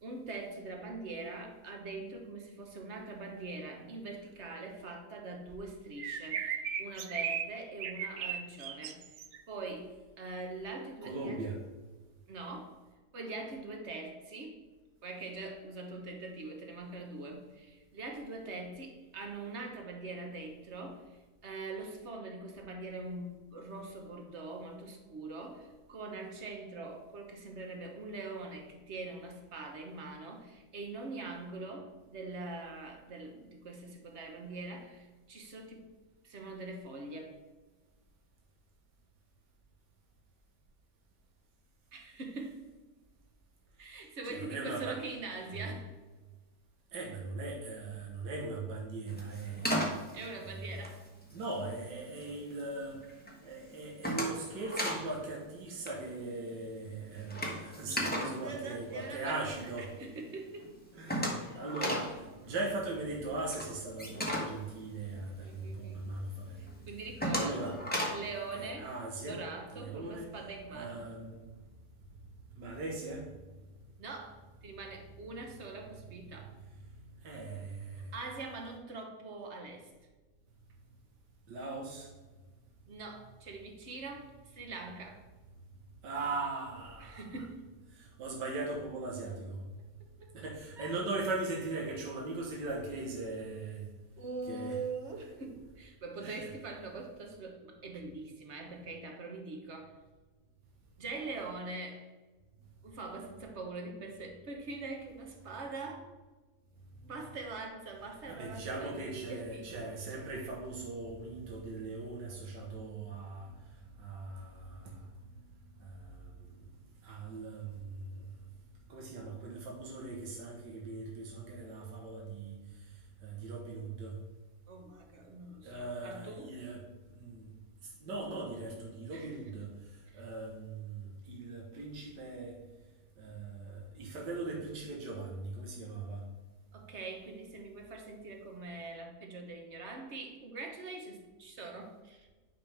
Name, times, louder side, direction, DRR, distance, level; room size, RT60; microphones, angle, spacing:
voice 1, 0.0-9.9 10.2-11.4 12.3-12.8 13.1-14.6 15.0-21.0 21.4-35.8 36.2-37.4 41.9-42.6 43.8-45.9 50.1-51.0 58.4-60.7 61.4-61.6 65.4-66.0 66.6-67.6 68.1-68.9 69.2-71.0 74.0-76.5 78.1-79.9 82.9-85.2 87.0-87.6 90.2-90.3 90.8-90.9 94.2-99.9 101.0-102.0 102.8-106.1 107.0-109.9 124.7-126.6 129.1-129.3 130.1-130.2 136.7-142.3, right 3 dB, 45° right, 3 dB, 1.3 m, -43 dB
sound 1, 5.5-5.6 6.0-7.5 7.8-9.4, right 8 dB, 70° right, 0.7 m, -36 dB
voice 2, 11.0-11.6 44.2-45.0 45.5-45.7 46.9-49.9 50.4-50.9 51.3-53.0 53.4-59.9 60.9-66.7 67.3-67.8 68.5-69.4 69.7-70.3 70.7-71.4 72.5-73.3 73.7-73.8 76.7-76.8 77.2-78.1 81.5-82.1 86.0-87.4 88.0-89.6 90.3-93.9 94.5-94.8 96.2-96.5 108.3-116.6 117.0-118.3 118.9-124.2 125.6-127.5 127.8-132.6 133.2-136.2, right 3 dB, 85° right, -2 dB, 1.9 m, -40 dB
sound 2, 49.1-51.6 52.0-52.6 53.0-53.3 53.6-55.1 55.3-55.5 55.8-59.5 59.9-60.0 60.3-60.4 60.6-65.6 66.1-66.2 66.7-68.3, equal, 5° left, 1.1 m, -36 dB
9.6 x 5.3 x 3.4 m, 1.3 s
omnidirectional pair, 1.8 m